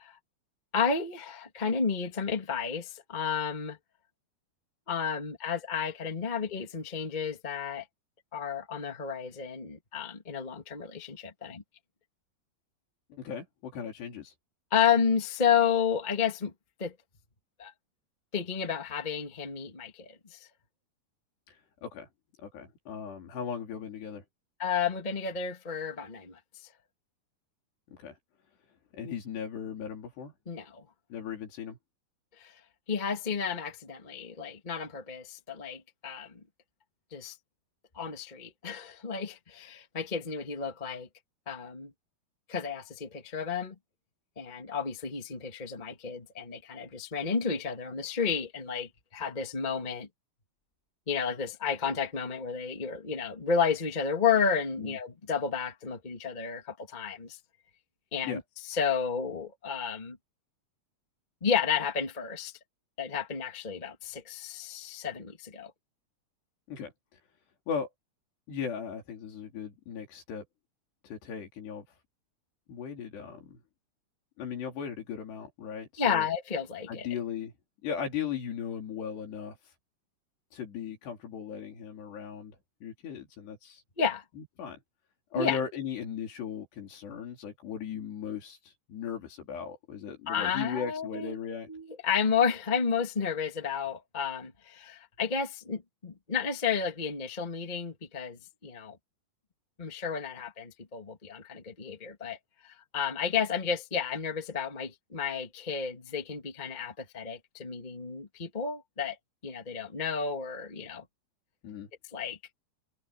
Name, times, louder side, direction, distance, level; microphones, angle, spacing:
voice 1, 0.7-3.8 4.9-7.8 8.3-11.6 14.7-16.5 16.8-16.9 17.6-17.7 18.3-20.5 24.6-26.7 30.4-30.8 32.4-32.6 32.9-36.4 37.1-37.4 37.9-41.1 41.4-41.9 42.5-43.7 44.3-50.1 51.1-57.4 58.1-58.4 58.7-60.2 61.4-62.5 63.0-65.7 76.0-77.1 84.0-84.2 85.3-85.6 90.3-91.4 91.7-99.0 99.8-102.4 102.6-109.2 109.4-111.0 112.1-112.4, left 6 dB, 25° left, 1.0 m, -31 dB
voice 2, 13.1-14.3 21.5-21.6 21.8-22.1 22.4-24.2 27.9-28.2 28.9-30.3 31.1-31.8 54.8-55.0 58.2-58.4 66.7-66.9 67.7-67.9 68.5-70.4 71.0-71.8 72.7-73.6 74.4-76.3 76.9-77.5 77.8-79.6 80.5-82.6 82.8-83.8 84.4-84.8 85.3-88.6 88.9-91.7 111.6-111.9, left 7 dB, 80° left, 6.1 m, -37 dB
omnidirectional pair, 4.7 m